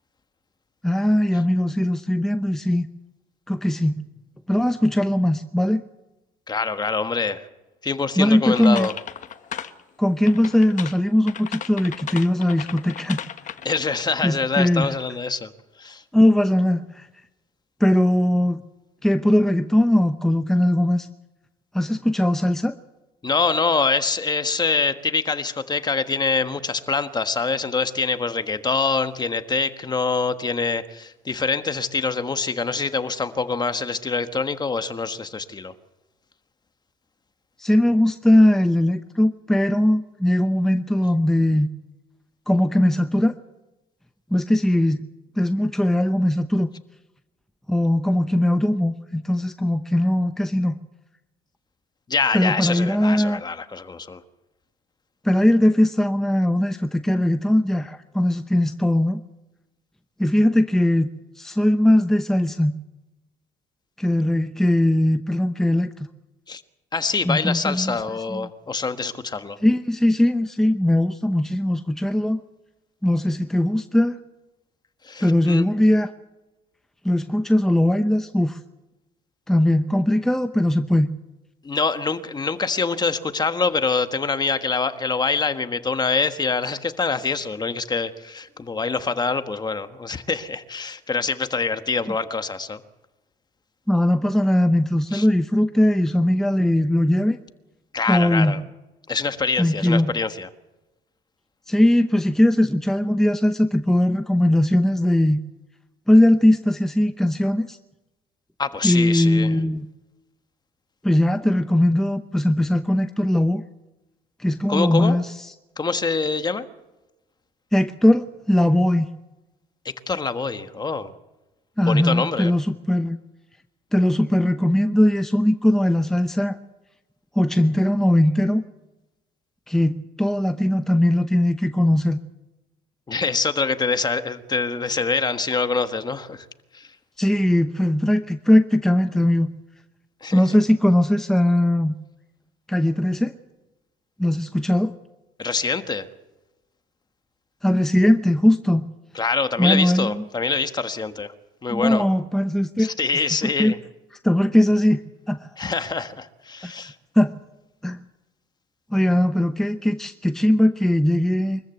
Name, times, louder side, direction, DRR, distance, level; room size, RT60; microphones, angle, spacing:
voice 1, 0.8-2.9 3.5-4.0 4.5-5.8 8.2-8.9 10.0-13.2 14.2-14.9 16.1-17.1 17.8-18.6 19.0-21.1 21.7-22.7 37.6-41.7 42.5-43.3 44.3-45.0 45.4-46.7 47.7-50.8 52.3-53.4 55.2-59.2 60.2-61.1 61.4-62.7 64.0-65.9 67.2-68.0 68.3-68.5 69.6-72.4 73.0-74.2 75.2-76.1 77.0-78.6 79.5-81.1 93.9-97.4 98.1-98.5 99.6-100.1 101.7-105.4 106.1-107.8 108.8-109.9 111.0-113.6 114.4-115.5 117.7-119.1 121.8-123.2 123.9-126.6 127.4-128.6 129.7-132.2 137.2-139.5 140.3-142.0 142.7-143.3 144.2-144.9 147.6-148.9 149.6-150.2 151.7-152.9 153.4-153.7 154.2-155.0 155.3-155.5 156.6-156.7 157.2-157.3 157.8-158.0 158.9-161.6, left 1 dB, 5° left, 8 dB, 0.8 m, -19 dB
voice 2, 6.5-7.4 7.8-8.9 13.6-15.5 15.8-16.0 23.2-35.7 52.1-54.2 66.5-66.6 66.9-69.6 75.0-75.6 81.6-92.8 95.1-95.2 97.9-98.6 99.1-100.5 108.6-109.6 114.7-115.2 115.8-116.6 120.1-121.1 121.8-122.5 133.1-136.4 136.7-136.9 140.2-140.4 145.4-146.0 149.1-151.3 151.6-152.0 152.8-153.8 155.6-156.9, left 4 dB, 25° left, 10 dB, 1.4 m, -25 dB
sound 1, 8.4-9.8 10.3-14.0, left 8 dB, 50° left, 1.3 m, -35 dB
24.0 x 14.5 x 8.1 m, 1.0 s
cardioid pair, 110°, 17 cm